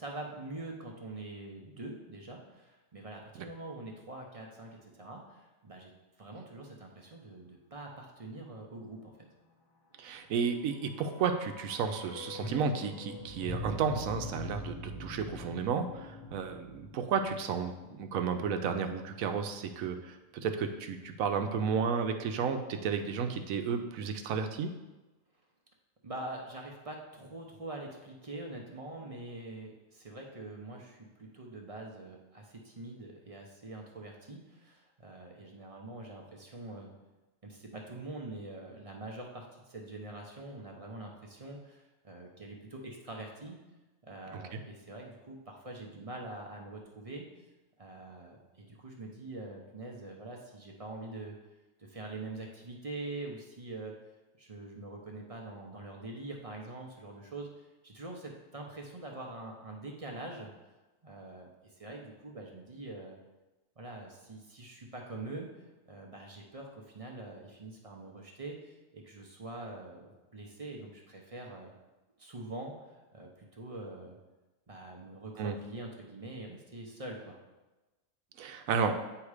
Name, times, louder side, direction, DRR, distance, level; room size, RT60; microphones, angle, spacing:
voice 1, 0.0-5.9 6.2-9.3 26.0-36.9 37.4-43.6 44.0-47.3 47.8-51.4 51.8-54.0 54.4-60.5 61.0-63.2 63.8-71.7 72.2-74.2 74.7-77.4, right 2 dB, 35° right, 0 dB, 0.6 m, -44 dB
voice 2, 10.0-24.7 44.3-44.6 75.4-75.6 78.4-79.0, right 6 dB, 85° right, 7 dB, 1.0 m, -32 dB
sound 1, 10.7-18.9 19.1-19.2, left 1 dB, 35° left, 0.4 m, -44 dB
8.3 x 2.9 x 4.8 m, 1.1 s
omnidirectional pair, 1.4 m